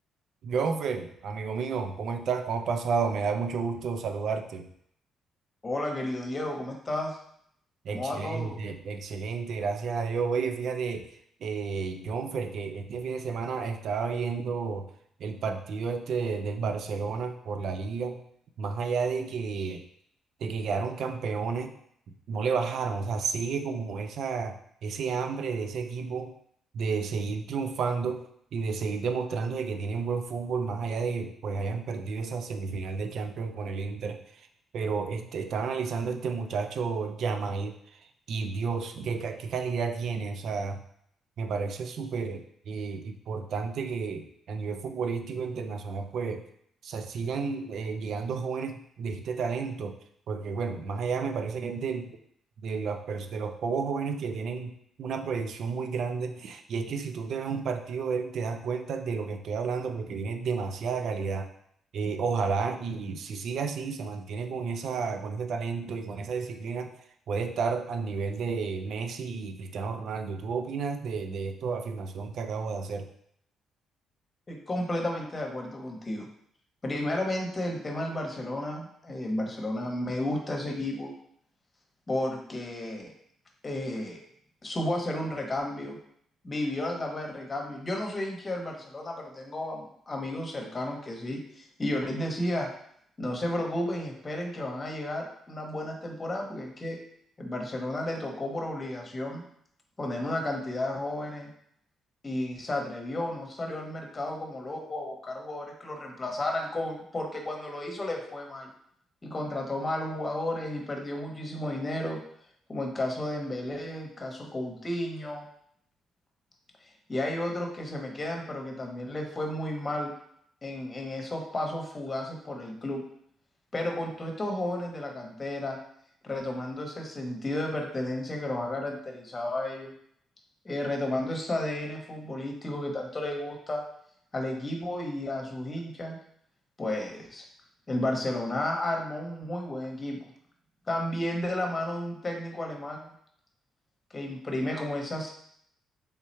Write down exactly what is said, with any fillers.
Jonfer, amigo mío, ¿cómo estás? ¿Cómo has pasado? Me da mucho gusto saludarte. Hola, querido Diego, ¿cómo estás? ¿Cómo va todo? Excelente, excelente, gracias a Dios. Oye, fíjate, eh, Jonfer, que este fin de semana estaba viendo el partido este del Barcelona por la Liga, más allá de que, de que quedaron campeones, no le bajaron, o sea, sigue como esa, ese hambre de ese equipo de seguir triunfando y de seguir demostrando de que tienen buen fútbol, más allá de que pues hayan perdido esa semifinal de Champions con el Inter. Pero este, estaba analizando este muchacho Yamal y Dios, qué, ca- qué calidad tiene. O sea, me parece súper eh, importante que a nivel futbolístico internacional pues o sea, sigan eh, llegando jóvenes de este talento, porque bueno, más allá me parece que es de, de, las pers- de los pocos jóvenes que tienen una proyección muy grande, y es que si tú te ves un partido de él te das cuenta de lo que estoy hablando porque tiene demasiada calidad. Eh, ojalá y, y si sigue así, se mantiene con esa, con ese talento y con esa disciplina, puede estar al nivel de Messi y Cristiano Ronaldo. ¿Tú opinas de, de esta afirmación que acabo de hacer? Estoy completamente de acuerdo contigo. Primeramente, el tema del Barcelona. Eh, en Barcelona me gusta ese equipo porque eh, supo hacer un recambio, vivió la etapa de recambio. Yo no soy hincha del Barcelona, pero tengo amigos cercanos que sí. Y yo les decía, no se preocupen y esperen que van a llegar unas buenas temporadas, porque es que el Barcelona le tocó por obligación poner una cantidad de jóvenes y se atrevió, no salió al mercado como loco a buscar jugadores que lo reemplazaran, con, porque cuando lo hizo le fue mal y contrató malos jugadores y perdió muchísimo dinero, como el caso de Dembélé, el caso Coutinho, y hay otros que se me quedan, pero que también le fue muy mal en, en esos pasos fugaces por el club. Pero con todos estos jóvenes de la cantera, retomando ese sentido de pertenencia que los ha caracterizado a ellos, eh, retomando ese A D N futbolístico que tanto le gusta al equipo y a sus hinchas, pues el Barcelona armó un muy buen equipo. También de la mano de un técnico alemán que imprime como esas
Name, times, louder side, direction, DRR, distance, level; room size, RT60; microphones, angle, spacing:
voice 1, 0.4-4.7 7.8-11.1 11.4-14.9 15.2-18.2 18.6-19.9 20.4-21.7 22.3-26.3 26.7-34.4 34.7-38.0 38.3-40.8 41.4-46.4 46.8-50.0 50.3-52.2 52.6-61.5 61.9-66.9 67.3-73.1, right 5 dB, 65° right, 7 dB, 0.4 m, -31 dB
voice 2, 5.6-7.2 7.9-8.6 74.5-76.3 76.8-81.1 82.1-83.1 83.6-84.2 84.6-86.0 86.4-92.7 93.2-97.0 97.4-99.4 100.0-101.5 102.2-108.7 109.2-112.2 112.7-115.4 117.1-120.1 120.6-123.0 123.7-125.8 126.2-129.9 130.6-133.8 134.3-136.2 136.8-137.5 137.9-140.3 140.9-143.1 144.1-145.3, left 1 dB, 30° left, 1 dB, 1.0 m, -32 dB
3.6 x 3.0 x 4.2 m, 0.69 s
cardioid pair, 90°, 0 cm